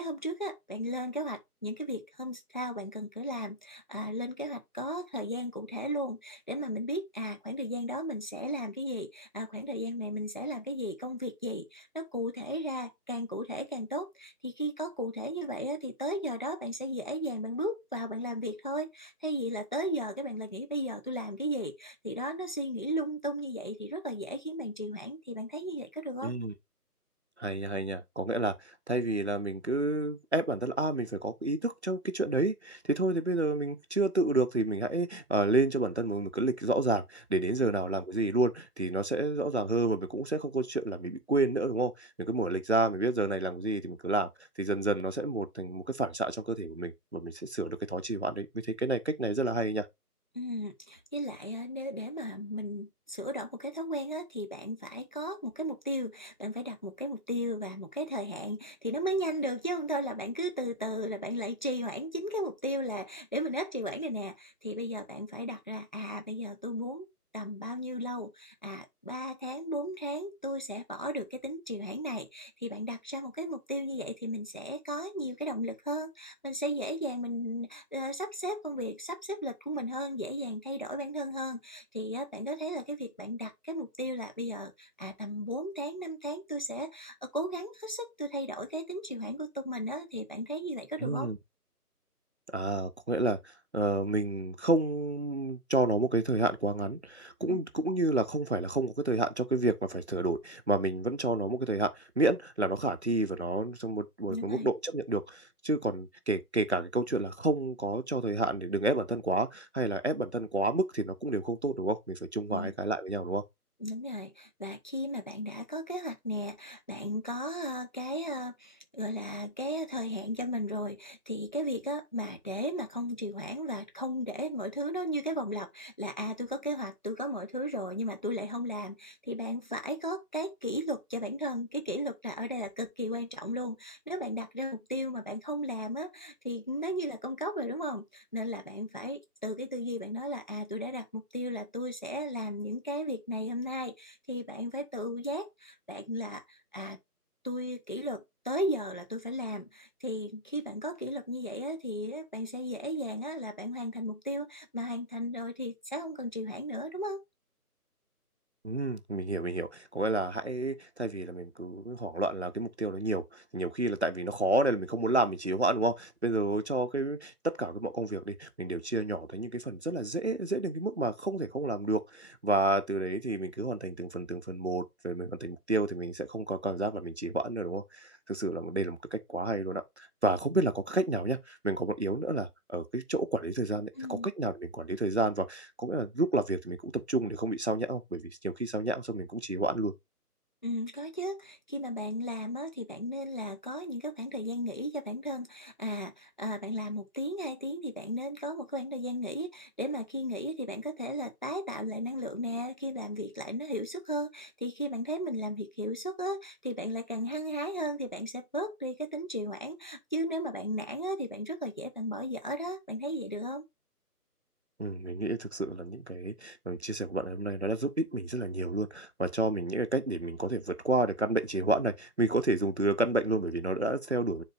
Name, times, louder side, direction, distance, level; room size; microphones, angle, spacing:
voice 1, 0.0-26.4 50.3-67.1 67.3-91.3 97.5-97.6 104.3-104.7 112.5-112.7 113.8-147.0 147.4-157.2 184.0-184.3 190.6-213.6, equal, 30° left, 0.8 m, -35 dB
voice 2, 26.2-26.5 27.4-44.3 44.6-49.9 91.0-91.4 92.5-113.4 158.6-189.9 214.8-224.4, right 2 dB, 45° right, 0.7 m, -30 dB
9.8 x 3.9 x 2.5 m
figure-of-eight pair, 165°, 47 cm